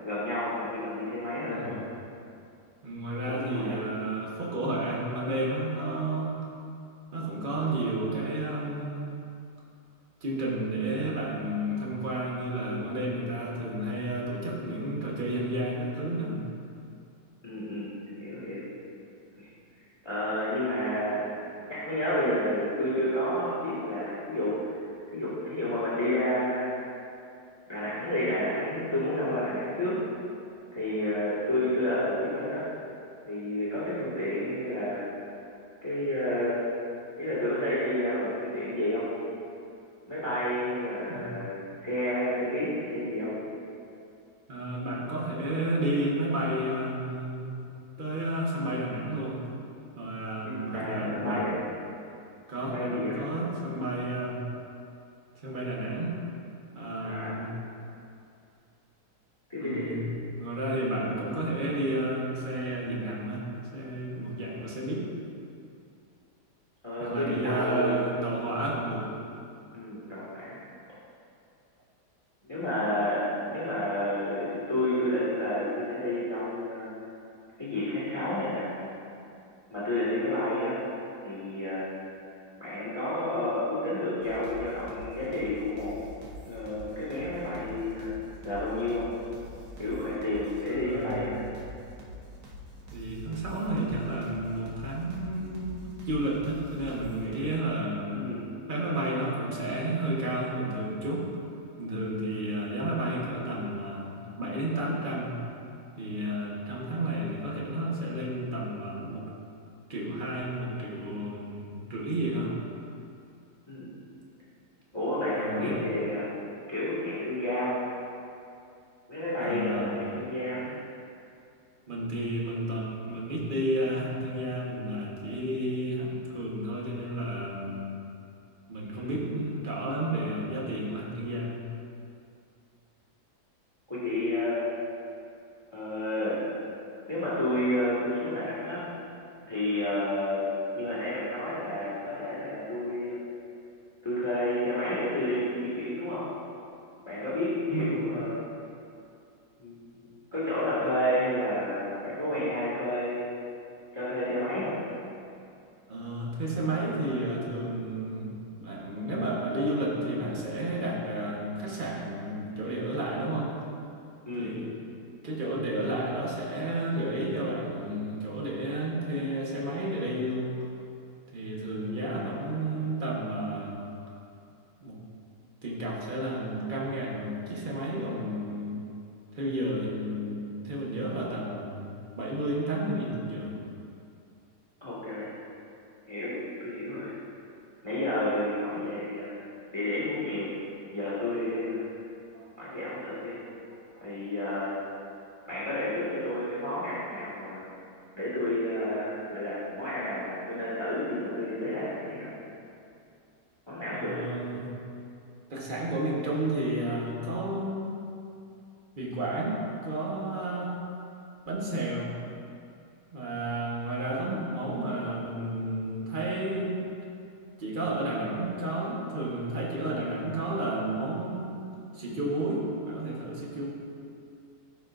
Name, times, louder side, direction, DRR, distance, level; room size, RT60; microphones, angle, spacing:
voice 1, 0.0-1.8 3.2-3.9 17.4-18.7 19.4-19.5 20.0-21.3 21.7-24.7 25.1-26.8 27.7-30.0 30.7-32.7 33.3-35.1 35.8-36.6 37.2-39.1 40.1-43.3 50.4-51.6 52.6-53.2 57.0-57.4 59.5-60.1 66.8-68.0 69.7-70.6 72.5-76.9 77.6-78.7 79.7-80.8 81.2-81.9 82.6-85.9 86.4-88.1 88.4-89.1 89.8-91.3 98.1-98.4 113.7-113.9 114.9-116.3 116.7-117.8 119.1-120.7 128.9-129.3 133.9-134.7 135.7-136.4 137.1-138.8 139.5-140.5 140.8-143.2 144.0-146.3 147.1-148.4 149.6-149.9 150.3-153.3 153.9-154.8 164.3-164.5 171.7-172.4 184.8-185.3 186.1-187.1 187.8-189.4 189.7-190.5 190.9-191.9 192.6-193.4 194.0-194.8 195.5-197.6 198.2-202.3 203.7-204.2, left 1 dB, 15° left, -9 dB, 1.7 m, -30 dB
voice 2, 2.8-6.4 7.1-9.1 10.2-16.4 41.1-41.3 44.5-47.6 48.0-49.4 50.0-51.5 52.5-54.4 55.4-56.1 56.7-57.6 59.6-63.5 63.7-65.0 67.0-69.1 90.7-91.4 92.9-98.3 98.7-101.2 101.8-105.3 106.0-109.2 109.9-112.6 115.3-115.9 119.4-119.9 121.9-128.0 128.7-131.7 147.7-148.1 155.9-163.5 164.4-164.7 165.2-170.5 171.3-173.9 174.8-175.0 175.6-178.8 179.3-181.9 182.2-183.6 192.3-192.5 193.9-194.1 203.9-204.8 205.5-208.0 209.0-210.8 211.5-212.1 213.1-216.9 217.6-221.6 221.9-223.7, right 1 dB, 35° right, -4 dB, 1.2 m, -31 dB
sound 1, 84.2-97.4, left 1 dB, 85° right, 1.7 m, -45 dB
13.0 x 5.6 x 2.6 m, 2.5 s
omnidirectional pair, 1.8 m